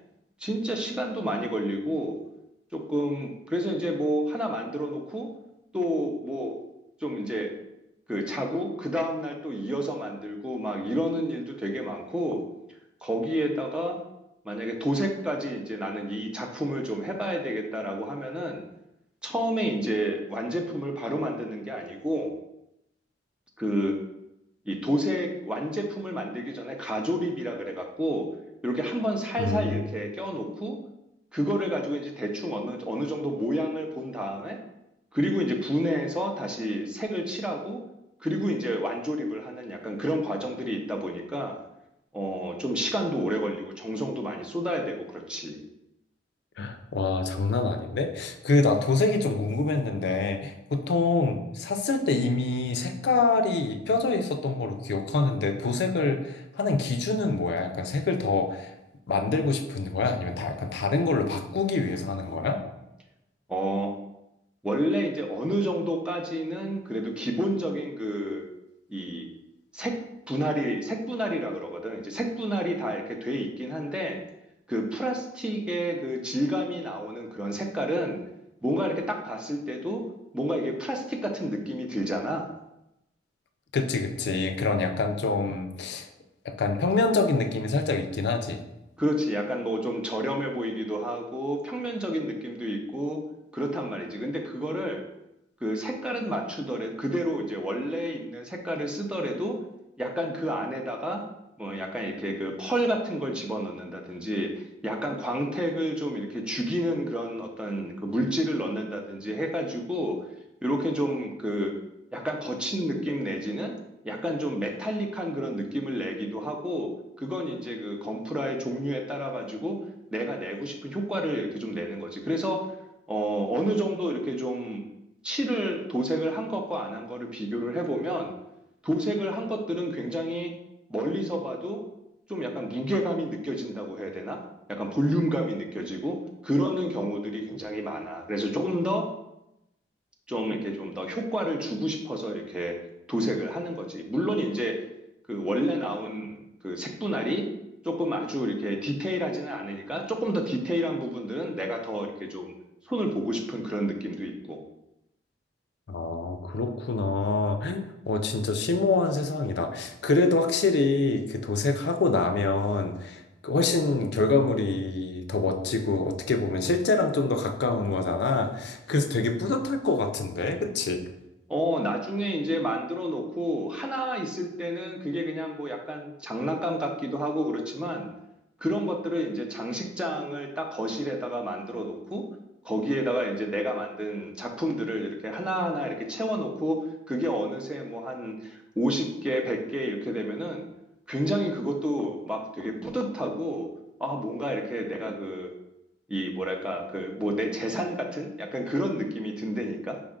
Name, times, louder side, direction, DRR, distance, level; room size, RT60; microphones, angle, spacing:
voice 1, 0.4-2.2 2.7-5.3 5.7-6.6 7.0-7.5 8.1-12.4 13.0-14.0 14.4-18.6 19.2-22.3 23.6-24.0 24.7-28.3 28.6-30.8 31.3-34.6 35.1-37.8 38.2-41.6 42.1-45.6 63.5-63.9 64.6-68.4 68.9-69.3 69.7-70.0 70.3-74.2 74.7-78.2 78.6-80.0 80.3-82.5 89.0-93.2 93.5-95.0 95.6-99.6 100.0-101.2 101.6-110.2 110.6-111.7 112.1-113.7 114.0-116.9 117.2-119.8 120.1-122.7 123.1-124.8 125.2-128.3 128.8-130.5 130.9-131.8 132.3-134.4 134.7-139.1 140.3-142.8 143.1-144.8 145.3-147.5 147.8-152.5 152.9-154.6 171.5-178.1 178.6-182.2 182.6-190.6 191.1-193.7 194.0-195.5 196.1-200.0, equal, 5° right, 2 dB, 0.5 m, -30 dB
voice 2, 29.4-29.8 46.6-58.7 59.1-62.6 83.7-86.1 86.4-88.6 155.9-171.0, left 3 dB, 65° left, 7 dB, 0.4 m, -26 dB
5.1 x 2.4 x 3.6 m, 0.87 s
head